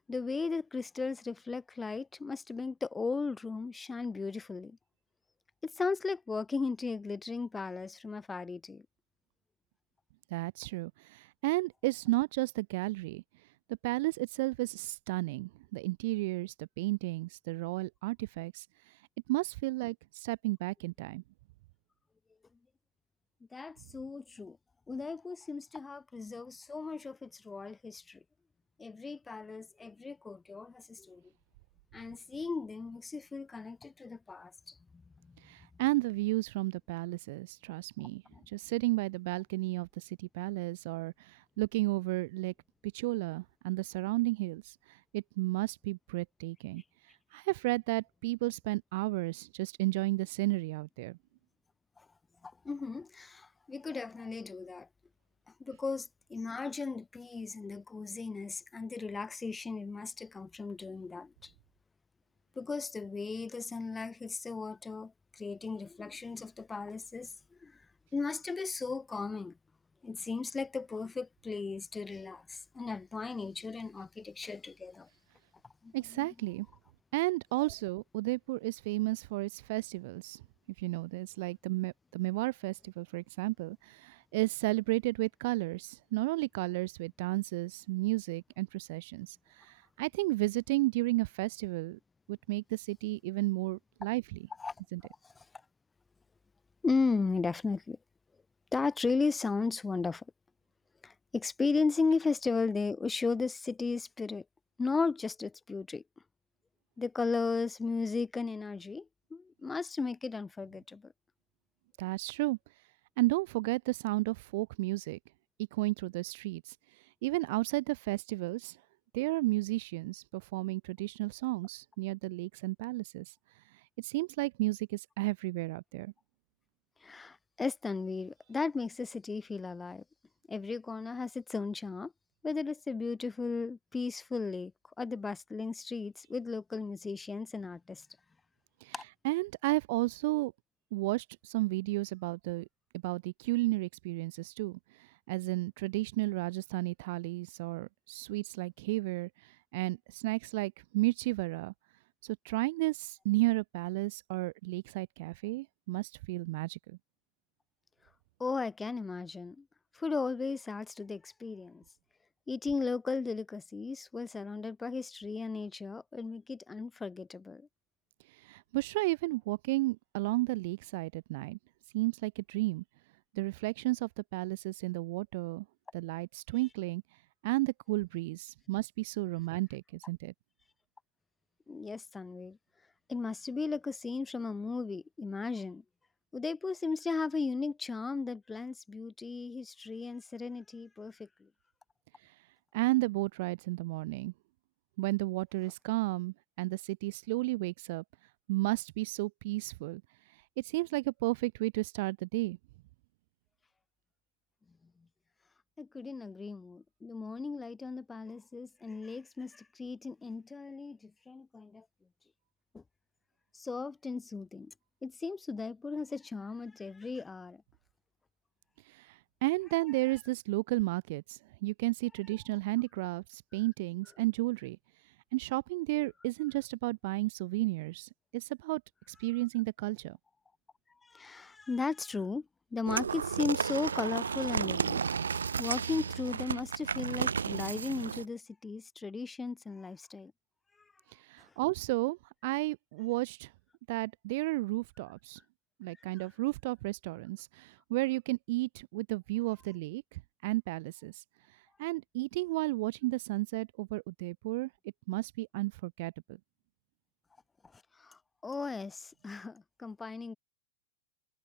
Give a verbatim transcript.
The way the crystals reflect light must make the whole room shine beautifully. It sounds like walking into a glittering palace from a fairy tale. That's true. And it's not just the gallery. The palace itself is stunning. The interiors, the paintings, the royal artifacts. It must feel like stepping back in time. That's so true. Udaipur seems to have preserved so much of its royal history. Every palace, every courtyard has a story, and seeing them makes you feel connected to the past. And the views from the palaces, trust me. Just sitting by the balcony of the city palace or looking over Lake Pichola and the surrounding hills, it must be breathtaking. I have read that people spend hours just enjoying the scenery out there. hmm We could definitely do that. Because imagine the peace and the coziness and the relaxation it must come from doing that. Because the way the sunlight hits the water, creating reflections of the palaces, it must be so calming. It seems like the perfect place to relax and admire nature and architecture together. Exactly. And also, Udaipur is famous for its festivals. If you know this, like the Me- the Mewar festival, for example, is celebrated with colors, not only colors with dances, music, and processions. I think visiting during a festival would make the city even more lively, isn't it? Mm, definitely. That really sounds wonderful. Experiencing a festival day will show the city's spirit, not just its beauty. The colors, music, and energy must make it unforgettable. That's true. And don't forget the sound of folk music echoing through the streets. Even outside the festivals, there are musicians performing traditional songs near the lakes and palaces. It seems like music is everywhere out there. Yes, Tanveer, that makes the city feel alive. Every corner has its own charm, whether it's a beautiful, peaceful lake or the bustling streets with local musicians and artists. And I've also watched some videos about the about the culinary experiences too, as in traditional Rajasthani thalis or sweets like khever and snacks like mirchi vara. So trying this near a palace or lakeside cafe must feel magical. Oh, I can imagine. Food always adds to the experience. Eating local delicacies while surrounded by history and nature will make it unforgettable. Bushra, even walking along the lakeside at night seems like a dream. The reflections of the palaces in the water, the lights twinkling, and the cool breeze must be so romantic, isn't it? Yes, Tanvir. It must be like a scene from a movie. Imagine. Udaipur seems to have a unique charm that blends beauty, history, and serenity perfectly. And the boat rides in the morning, when the water is calm and the city slowly wakes up, must be so peaceful. It seems like a perfect way to start the day. I couldn't agree more. The morning light on the palaces and lakes must create an entirely different kind of beauty. Soft and soothing. It seems Udaipur has a charm at every hour. And then there is this local markets. You can see traditional handicrafts, paintings, and jewelry. And shopping there isn't just about buying souvenirs, it's about experiencing the culture. That's true. The markets seem so colorful and lively. Walking through them must feel like diving into the city's traditions and lifestyle. Also, I watched that there are rooftops, like kind of rooftop restaurants, where you can eat with a view of the lake and palaces. And eating while watching the sunset over Udaipur, it must be unforgettable. Oh, yes, combining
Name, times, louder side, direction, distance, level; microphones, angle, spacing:
voice 1, 0.1-4.8 5.6-8.8 23.5-24.6 24.9-28.2 28.8-31.2 31.9-35.0 38.3-38.4 52.0-52.1 52.4-54.9 55.6-61.5 62.6-67.3 67.6-67.8 68.1-69.5 70.0-75.1 75.8-76.3 94.6-94.7 95.4-95.5 96.8-98.0 98.7-100.2 101.0-104.4 104.8-106.0 107.0-111.1 127.0-130.0 130.5-132.1 132.4-134.7 135.0-138.1 138.9-139.0 158.4-159.6 159.9-161.8 162.5-167.7 181.7-182.6 183.1-185.8 186.3-191.5 205.8-211.8 212.7-212.8 213.5-214.7 215.0-217.6 231.0-232.5 232.7-235.0 235.6-240.3 257.7-260.4, left 4 dB, 15° left, 4.3 m, -36 dB
voice 2, 10.3-13.2 13.8-18.9 19.3-21.2 35.4-42.5 42.8-46.8 47.3-51.2 75.9-76.7 77.1-80.4 80.8-92.0 92.3-94.4 94.9-95.0 112.0-112.6 113.2-115.2 115.7-116.7 117.2-118.8 119.1-123.3 124.0-126.1 138.8-138.9 139.2-140.5 140.9-142.7 143.0-151.7 152.2-157.0 168.3-171.6 171.9-172.8 173.3-175.6 175.9-177.0 177.4-180.3 192.7-194.3 195.0-198.0 198.5-200.0 200.6-202.6 218.9-224.8 225.3-228.8 229.2-230.2 241.1-243.5 243.9-245.4 245.8-251.2 251.8-254.7 255.1-256.4, right 21 dB, 50° right, 1.0 m, -33 dB
sound 1, 232.9-238.2, right 6 dB, 70° right, 5.3 m, -33 dB
figure-of-eight pair, 90°, 0 cm